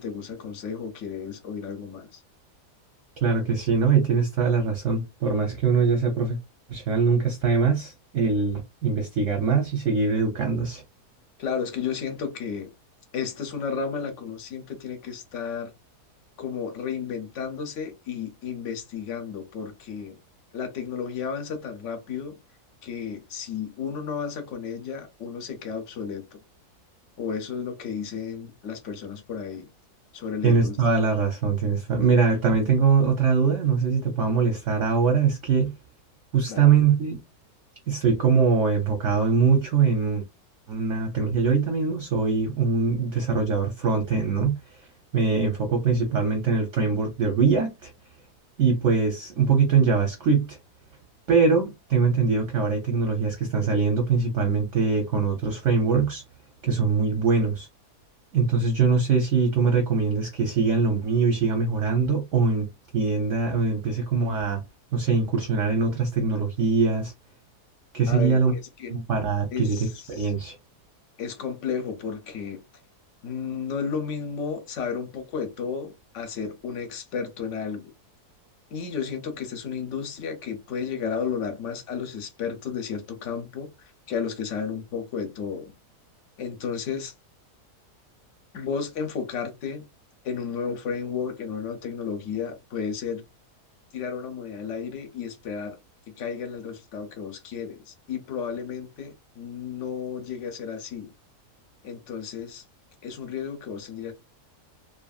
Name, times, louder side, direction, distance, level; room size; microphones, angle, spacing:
voice 1, 0.0-2.2 11.4-12.7 13.1-15.7 16.4-20.2 20.5-22.4 22.8-26.4 27.2-29.7 30.1-30.8 36.5-36.7 45.3-45.4 68.1-68.4 68.8-68.9 69.5-70.3 71.2-72.6 73.2-77.9 78.7-83.7 84.1-85.7 86.4-87.1 88.5-89.8 90.2-93.2 93.9-95.8 96.1-101.1 101.8-102.6 103.0-104.1, left 6 dB, 60° left, 0.9 m, -33 dB
voice 2, 3.2-6.4 6.7-10.8 30.4-35.7 36.3-37.2 37.9-40.2 40.7-44.9 45.1-47.9 48.6-50.6 51.3-56.2 56.6-57.7 58.3-62.7 62.9-64.6 64.9-67.1 67.9-68.5 68.9-69.8 70.1-70.5, right 5 dB, 60° right, 0.9 m, -22 dB
2.8 x 2.5 x 2.3 m
omnidirectional pair, 1.7 m